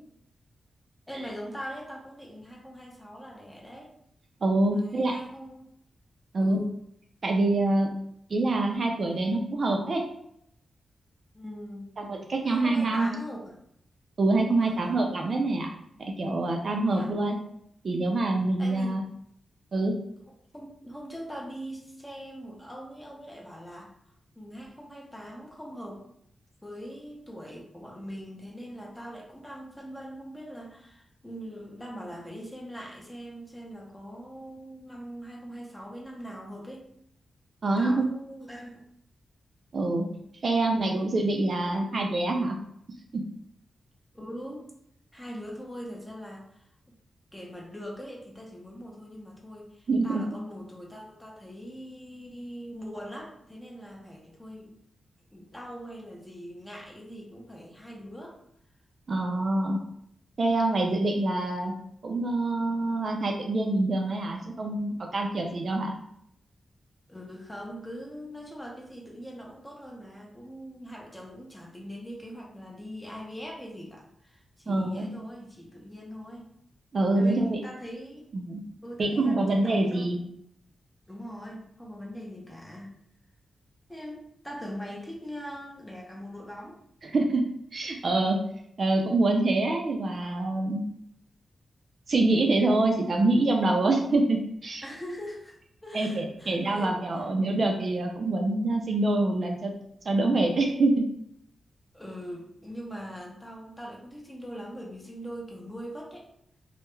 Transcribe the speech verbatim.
Ê mày giống tao đấy, tao cũng định hai không hai sáu là đẻ đấy. Ồ với Rồi lại hai không. Ừ. ừ, tại vì ờ, ý là hai tuổi đấy nó cũng hợp ấy, Ừ. tao một cách nhau hai hai không hai tám năm. hợp à? Ừ, hai không hai tám hợp lắm đấy này ạ, tại kiểu ờ, tam Thế hợp à? luôn. Thì nếu mà mình Tại ờ, vì ừ hôm, hôm trước tao đi xem một ông ấy, ông ấy lại bảo là hai không hai tám không hợp với tuổi của bọn mình, thế nên là tao lại cũng đang phân vân không biết là, ừ, đang bảo là phải đi xem lại xem xem là có năm hai không hai sáu với năm nào hợp ấy, thì có tao không. cũng đang. Ừ, thế ờ, mày cũng dự định là hai bé hả? Ừ, hai đứa thôi, thật ra là kể mà được ấy thì ta chỉ muốn một thôi, nhưng mà thôi, tao là con một rồi, tao tao thấy buồn lắm, thế nên là phải thôi, đau hay là gì ngại cái gì cũng phải hai đứa. Ờ, thế ờ, mày dự định là cũng ờ, thai tự nhiên bình thường đấy hả, chứ không có can thiệp gì đâu hả? Ừ, không, cứ nói chung là cái gì tự nhiên nó cũng tốt hơn mà, cũng hai vợ chồng cũng chả tính đến cái kế hoạch là đi i vê ép hay gì cả, chỉ ấy Ờ, thôi, chỉ tự nhiên thôi. ừ, Tại nói chung vì ta thì thấy, ừ, ừ, ta thì thấy không có là chắc vấn chắn đề đâu. gì. Đúng rồi, không có vấn đề gì cả. Thế ta tưởng mày thích ờ, đẻ cả một đội bóng. ờ, ờ, Cũng muốn thế ấy, nhưng mà suy nghĩ thế thôi, chỉ dám nghĩ trong đầu thôi. Ê, kể, kể ra là kiểu nếu được thì cũng muốn sinh đôi một lần cho cho đỡ mệt. Ừ, nhưng mà tao tao lại không thích sinh đôi lắm, bởi vì sinh đôi kiểu nuôi vất ấy.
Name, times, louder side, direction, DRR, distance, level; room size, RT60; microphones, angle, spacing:
voice 1, 1.1-3.9 4.7-5.7 6.4-6.8 11.3-12.0 12.4-13.6 14.6-15.0 16.9-17.1 18.6-19.0 20.5-23.9 24.4-26.1 26.6-36.9 37.6-38.8 44.1-44.7 45.1-46.7 47.3-54.8 55.3-58.4 67.1-76.5 77.1-78.3 78.8-80.1 81.1-82.9 83.9-86.8 94.8-97.3 101.9-106.3, equal, 10° left, -1 dB, 0.5 m, -41 dB
voice 2, 4.4-5.2 6.3-6.6 7.2-7.9 8.3-10.0 12.0-13.1 14.2-15.7 16.0-17.4 17.8-19.0 19.7-19.9 37.6-38.0 39.7-40.0 40.4-42.6 43.1-43.2 49.9-50.2 59.1-59.8 60.4-61.7 62.0-65.9 74.7-75.1 76.9-77.6 78.3-78.6 79.0-80.2 87.0-87.4 87.7-88.4 88.8-90.8 92.1-94.8 95.9-99.7 100.1-101.0, right 2 dB, 45° right, 2 dB, 0.3 m, -25 dB
2.2 x 2.0 x 3.0 m, 0.72 s
wide cardioid pair, 120°, 0 cm